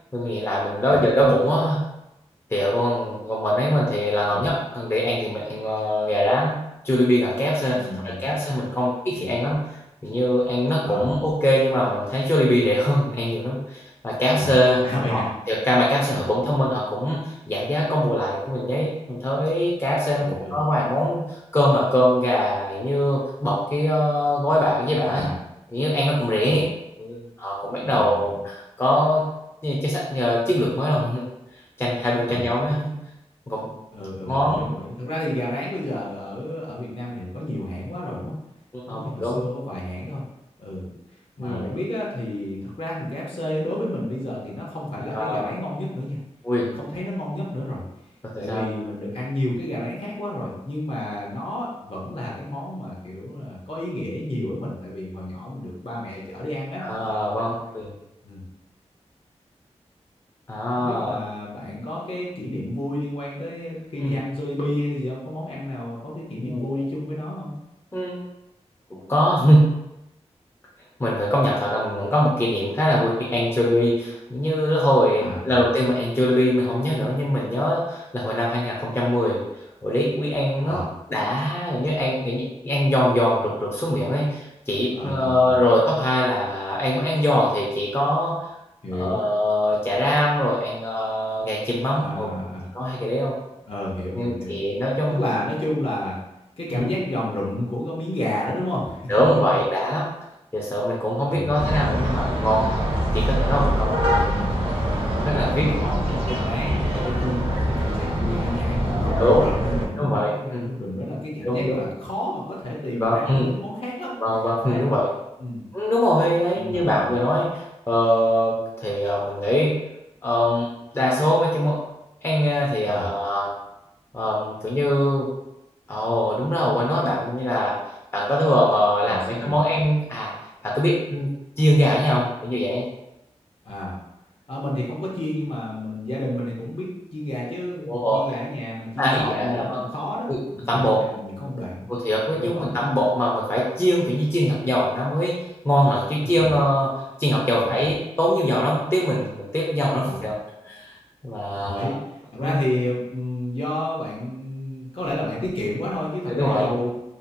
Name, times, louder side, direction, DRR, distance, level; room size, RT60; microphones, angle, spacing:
voice 1, 0.1-1.8 2.5-7.8 8.0-9.6 10.0-14.8 15.1-15.2 15.5-25.3 25.7-26.6 27.0-29.3 29.6-31.2 31.8-33.0 33.5-33.7 34.3-34.7 38.9-39.4 41.4-41.8 45.1-45.5 46.4-46.7 48.5-48.7 56.8-57.9 60.5-61.2 64.0-64.2 66.4-66.8 67.9-68.2 68.9-69.6 71.0-79.4 79.8-80.8 81.1-88.4 89.0-92.3 92.7-93.3 94.1-95.2 96.7-96.9 99.1-100.1 100.5-102.7 103.1-104.0 105.2-105.7 108.2-108.6 109.2-109.4 110.0-110.7 111.4-111.8 112.9-113.5 114.2-115.1 115.7-119.8 120.2-120.7 120.9-121.8 122.2-123.5 124.1-125.3 125.9-127.7 128.1-130.3 130.6-131.3 131.6-132.8 137.8-138.2 139.0-139.8 140.3-140.4 140.7-141.0 141.9-145.4 145.6-146.9 147.2-150.4 150.7-150.9 151.2-151.9 152.4-152.6 156.3-156.7, equal, 20° left, -4 dB, 0.5 m, -22 dB
voice 2, 7.7-8.3 9.1-9.3 10.8-11.1 14.3-14.5 14.8-15.3 16.1-16.3 20.2-20.5 25.0-25.4 26.5-26.6 27.8-28.4 32.2-32.5 33.9-38.3 38.9-40.2 40.6-40.9 41.4-46.2 46.6-47.8 48.4-56.8 57.4-57.5 58.2-58.4 60.7-67.5 75.2-75.7 80.6-80.9 84.9-85.6 88.8-89.2 92.0-92.7 93.7-94.6 95.1-96.2 96.6-99.1 101.2-101.8 104.1-105.0 105.3-114.2 114.7-114.9 115.4-115.7 116.5-117.1 122.9-123.1 129.0-129.6 133.6-134.0 134.5-141.9 142.4-142.7 146.2-146.5 147.6-147.8 149.9-150.3 151.6-156.9, left 1 dB, 55° left, -4 dB, 0.8 m, -30 dB
sound 1, 101.6-109.8, equal, 55° right, 0.7 m, -24 dB
2.7 x 2.1 x 2.6 m, 0.90 s
wide cardioid pair, 70°, 12 cm